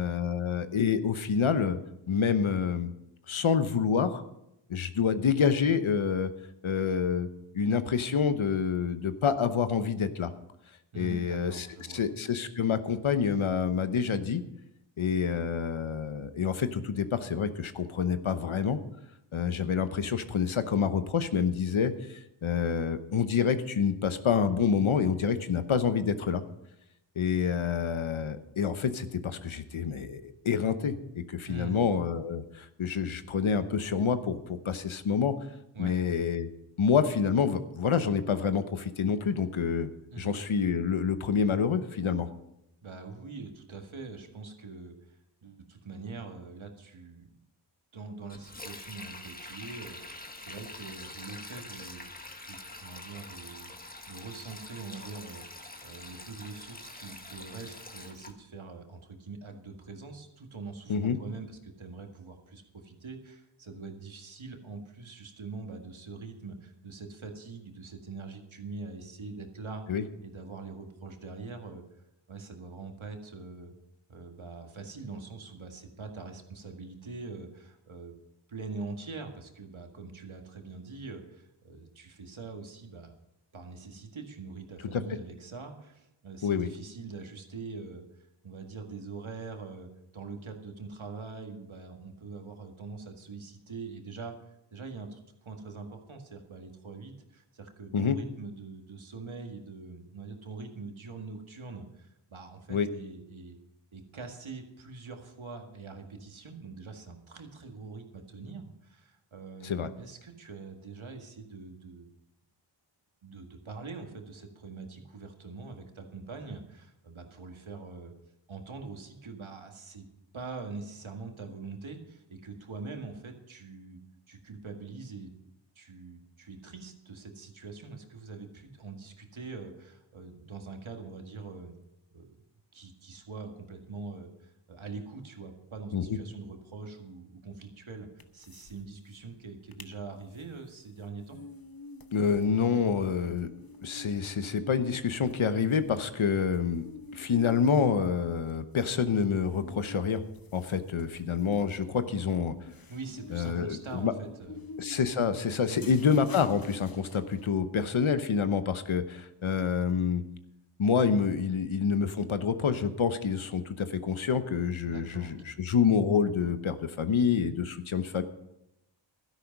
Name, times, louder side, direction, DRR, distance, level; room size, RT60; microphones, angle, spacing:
voice 1, 0.0-1.8 2.1-2.9 3.3-4.2 4.7-6.3 6.6-7.3 7.5-10.3 10.9-11.7 11.9-14.4 15.0-18.8 19.3-26.4 27.2-35.4 35.8-36.5 36.8-39.9 40.2-42.3 60.9-61.2 69.9-70.0 84.9-85.0 86.4-86.7 97.9-98.2 102.7-102.9 109.6-109.9 135.9-136.2 142.1-143.5 143.8-146.8 147.1-150.2 150.5-152.5 153.3-154.1 154.8-160.2 160.8-168.2, left 6 dB, 70° left, 11 dB, 1.0 m, -27 dB
voice 2, 10.9-12.1 31.5-31.9 35.7-36.0 40.1-40.3 42.8-47.4 47.9-52.1 52.5-53.7 54.1-55.4 55.8-69.8 70.2-71.8 72.3-73.7 74.1-78.1 78.5-83.2 83.5-103.6 103.9-112.1 113.2-118.1 118.5-120.0 120.3-124.0 124.3-125.3 125.8-131.7 132.1-132.3 132.7-141.4 152.9-154.7 155.6-155.9 164.9-165.6, right 4 dB, 70° right, 3 dB, 2.0 m, -43 dB
Sink (filling or washing), 48.3-58.3, left 2 dB, 20° left, 1.5 m, -45 dB
sound 1, 138.2-138.8 139.1-139.2 139.5-139.9 140.3-157.5, left 4 dB, 45° left, 1.0 m, -48 dB
12.5 x 10.5 x 5.3 m, 0.85 s
wide cardioid pair, 60°, 50 cm